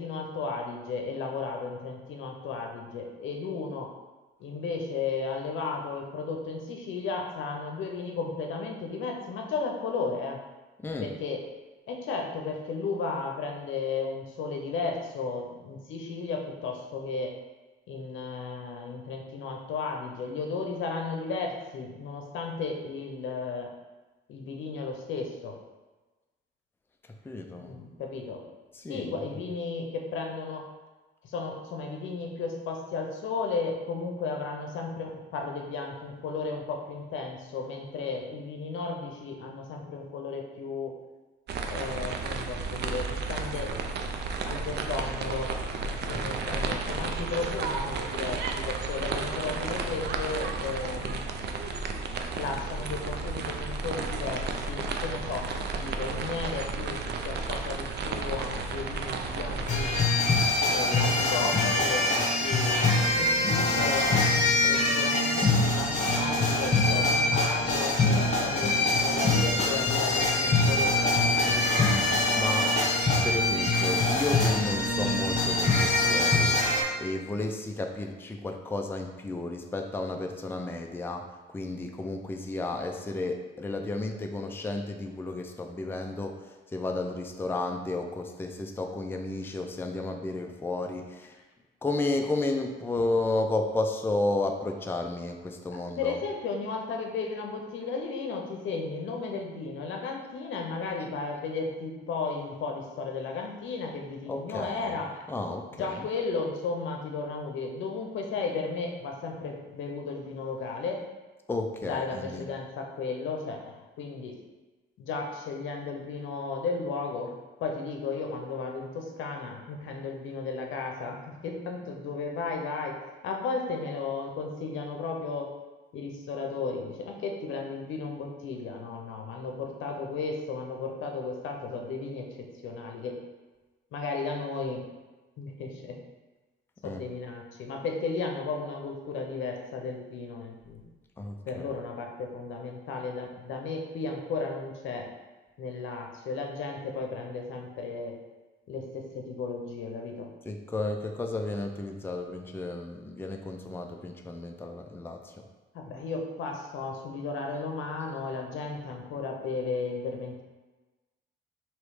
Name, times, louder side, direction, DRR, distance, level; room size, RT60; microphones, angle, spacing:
voice 1, 0.0-3.9 4.4-10.4 11.0-11.4 11.9-17.3 17.9-23.7 24.3-25.6 27.6-28.4 28.9-30.6 31.2-41.0 41.7-43.7 44.5-45.5 46.1-51.3 52.3-59.9 60.7-71.6 95.7-105.2 105.7-111.0 111.8-114.4 115.0-125.5 125.9-133.2 133.9-134.9 135.4-136.0 136.8-140.9 141.5-145.1 145.6-148.2 148.7-150.3 155.7-160.4, left 4 dB, 75° left, 2 dB, 0.7 m, -34 dB
voice 2, 27.2-27.8 28.7-29.1 46.1-46.7 72.3-72.8 73.2-91.3 91.8-96.2 104.3-104.9 105.3-106.0 111.5-112.4 136.8-137.0 141.2-141.6 150.5-155.4, left 2 dB, 10° left, 3 dB, 0.4 m, -32 dB
sound 1, 41.5-60.0, right 4 dB, 60° right, 0.5 m, -33 dB
sound 2, 59.7-76.8, left 2 dB, 35° left, 1.1 m, -24 dB
3.1 x 3.1 x 4.7 m, 1.2 s
cardioid pair, 90°, 20 cm